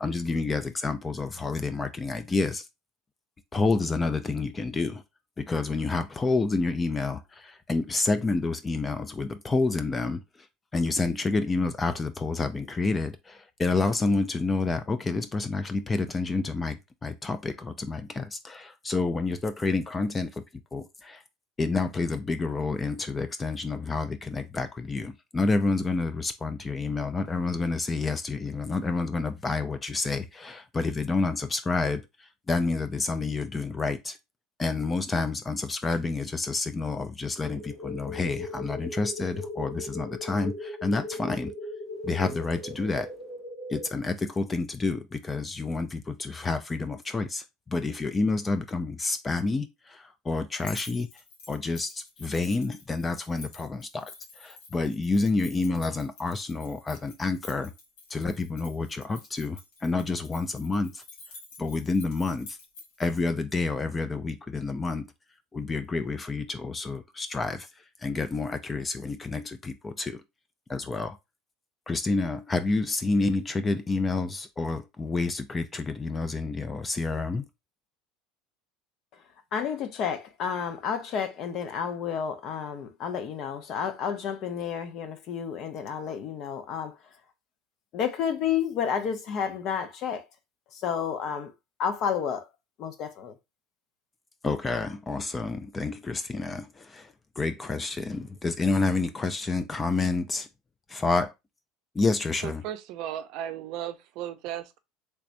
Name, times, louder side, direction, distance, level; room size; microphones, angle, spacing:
voice 1, 0.0-2.7 3.5-5.0 5.4-10.5 10.7-20.4 20.7-21.2 21.6-34.2 34.6-41.5 42.0-43.1 43.7-51.1 51.5-57.7 58.1-61.0 61.6-62.6 63.0-65.1 65.5-67.7 68.0-70.2 70.7-71.2 71.9-77.5 94.4-100.5 100.9-101.3 101.9-102.6, left 3 dB, 20° left, 0.3 m, -29 dB
sound 1, 37.4-43.9, left 2 dB, ahead, 0.9 m, -38 dB
sound 2, 50.5-63.2, left 3 dB, 90° left, 1.4 m, -48 dB
voice 2, 79.5-86.9 87.9-90.2 90.7-91.5 91.8-92.5 92.8-93.4, left 7 dB, 50° left, 0.7 m, -30 dB
voice 3, 102.4-104.8, right 11 dB, 60° right, 0.5 m, -36 dB
3.3 x 3.1 x 2.5 m
supercardioid pair, 125°, 0 cm